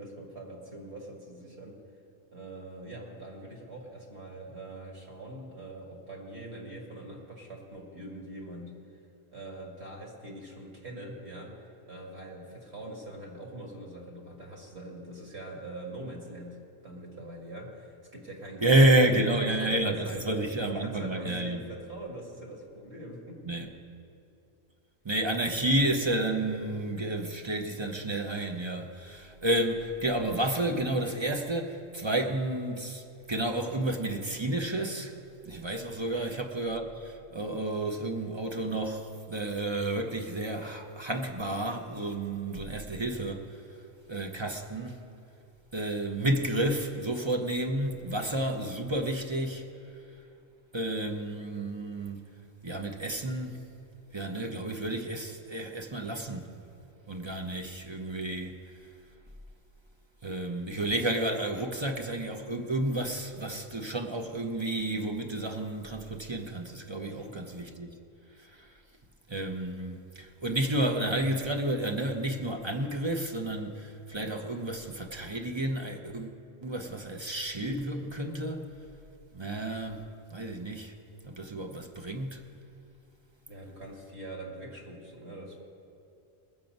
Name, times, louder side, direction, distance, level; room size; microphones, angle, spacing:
voice 1, 0.0-1.8 2.3-8.8 9.3-20.4 20.7-23.6 36.1-36.3 67.0-67.4 83.5-85.6, right 1 dB, 55° right, 2.4 m, -43 dB
voice 2, 18.6-21.6 23.4-23.7 25.0-33.0 33.3-35.1 35.4-43.5 44.1-45.0 45.7-49.7 50.7-52.2 52.6-53.6 54.1-56.5 57.1-58.6 60.2-67.9 68.5-68.7 69.3-78.7 79.3-80.0 80.3-80.9 81.2-82.4, right 1 dB, 25° right, 0.7 m, -30 dB
20.5 x 7.4 x 5.3 m
omnidirectional pair, 1.4 m